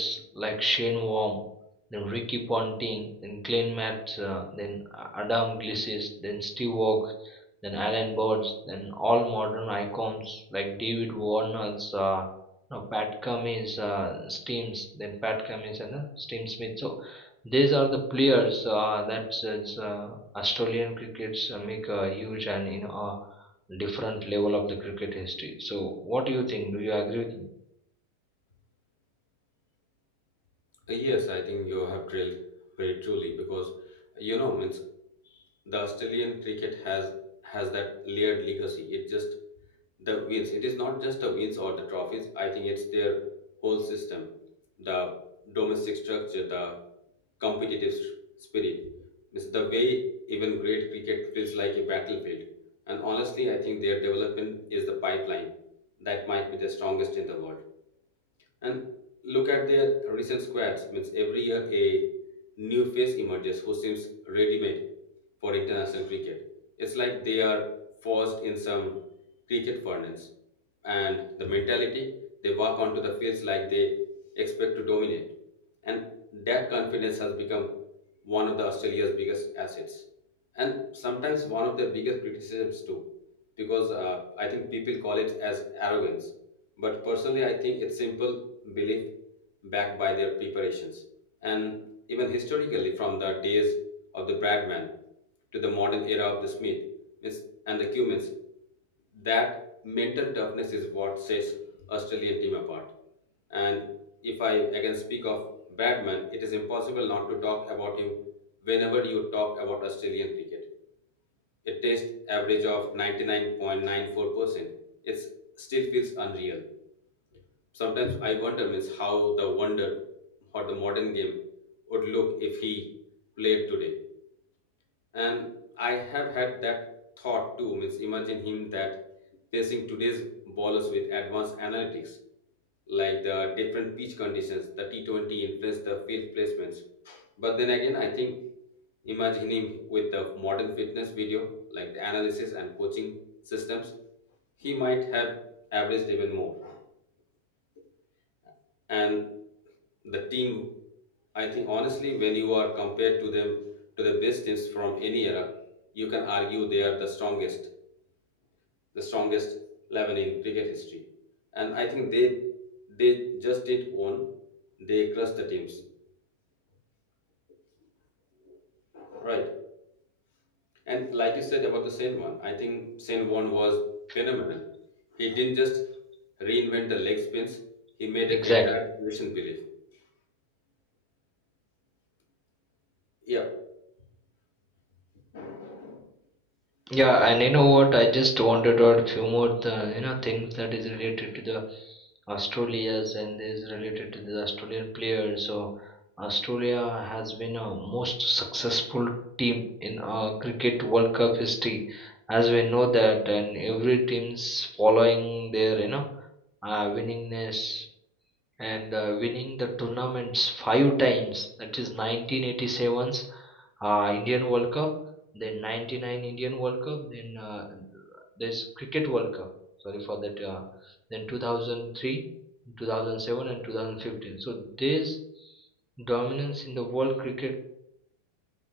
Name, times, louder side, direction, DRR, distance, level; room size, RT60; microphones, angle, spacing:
voice 1, 0.0-1.4 1.9-12.3 12.7-23.2 23.7-27.5 178.3-178.6 186.9-199.1 199.4-206.0 206.6-207.9 208.6-214.9 215.3-217.8 218.4-219.5 219.8-222.2 222.8-225.6 226.0-227.5, equal, 5° right, 2 dB, 0.6 m, -28 dB
voice 2, 30.9-32.4 32.8-33.7 34.2-34.8 35.7-37.1 37.4-39.4 40.0-43.2 43.6-44.3 44.8-45.1 45.5-46.8 47.4-48.1 48.5-48.8 49.3-52.4 52.9-55.5 56.0-57.6 58.6-58.8 59.2-62.1 62.6-64.8 65.4-66.4 66.8-67.7 68.0-68.9 69.5-70.3 70.8-72.2 72.4-74.0 74.4-75.2 75.8-76.1 76.3-77.7 78.2-80.0 80.5-83.0 83.6-86.3 86.8-89.1 89.6-91.0 91.4-91.8 92.1-93.8 94.1-94.9 95.5-96.8 97.2-97.4 97.7-98.3 99.1-101.6 101.9-102.8 103.5-103.9 104.2-105.4 105.7-108.2 108.6-110.6 111.6-114.7 115.0-115.3 115.6-116.6 117.7-120.0 120.5-121.3 121.9-122.9 123.4-124.0 125.1-125.5 125.8-126.8 127.2-129.0 129.5-132.2 132.9-138.4 139.0-143.1 143.5-143.9 144.6-145.4 145.7-146.8 148.9-149.3 150.0-150.7 151.3-153.6 154.0-155.5 155.9-157.6 158.9-159.6 159.9-161.0 161.5-162.4 162.9-164.3 164.8-165.8 168.9-169.5 170.9-174.6 175.1-175.8 176.4-177.6 178.0-179.6 183.3-183.6 185.3-186.0, left 3 dB, 60° left, 2 dB, 0.7 m, -29 dB
5.2 x 2.5 x 2.2 m, 0.76 s
figure-of-eight pair, 90°, 0 cm